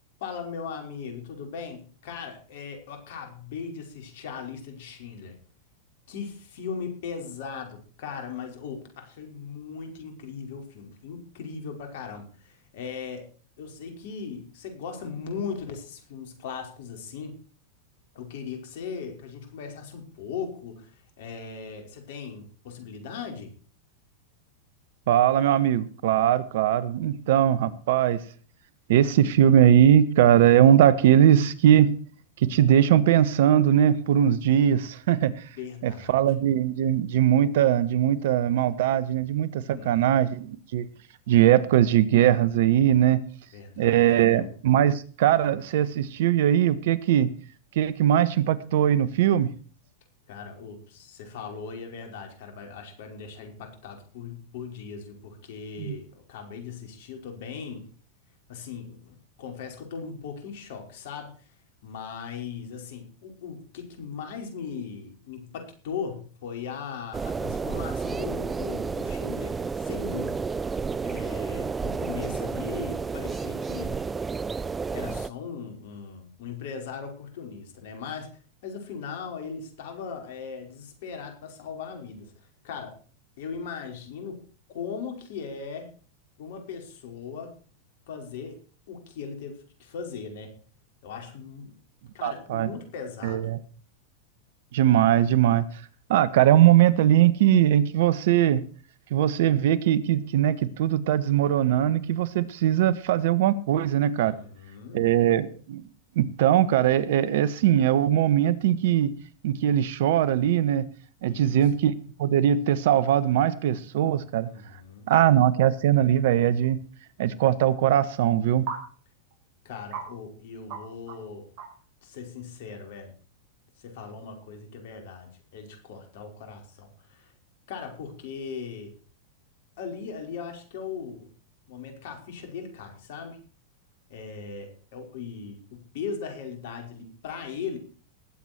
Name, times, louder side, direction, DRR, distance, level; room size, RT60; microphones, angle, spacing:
voice 1, 0.2-5.4 6.1-13.3 13.6-17.4 18.1-23.5 35.6-36.2 39.7-40.1 43.5-44.0 44.2-44.5 50.3-57.9 58.5-61.5 61.8-70.7 71.0-73.9 74.9-83.0 83.4-84.4 84.7-85.9 86.4-87.5 88.1-88.6 88.9-90.5 91.0-91.7 92.1-93.4 104.2-105.0 111.2-111.7 114.5-115.1 119.6-121.5 122.0-123.1 123.8-127.3 127.7-128.9 129.8-131.3 131.7-133.4 134.1-137.8, left 6 dB, 65° left, 4 dB, 5.2 m, -38 dB
voice 2, 25.1-28.2 28.9-31.9 32.5-35.4 35.8-40.9 41.3-43.2 43.8-47.3 47.7-49.5 55.8-55.9 92.2-92.7 93.2-93.6 94.7-95.6 96.1-98.6 99.1-104.4 104.9-105.8 106.1-109.1 109.4-110.8 111.2-111.9 112.2-114.5 115.1-116.8 117.2-118.6, right 11 dB, 70° right, 16 dB, 1.3 m, -20 dB
sound 1, 67.1-75.3, right 5 dB, 15° right, 0.5 m, -31 dB
sound 2, 116.5-116.6 118.7-118.8 119.3-119.4 119.9-120.1 120.7-120.8 121.1-121.2 121.6-121.8, right 6 dB, 55° right, 5.7 m, -34 dB
20.0 x 8.4 x 4.6 m, 0.40 s
hypercardioid pair, 110°, 0 cm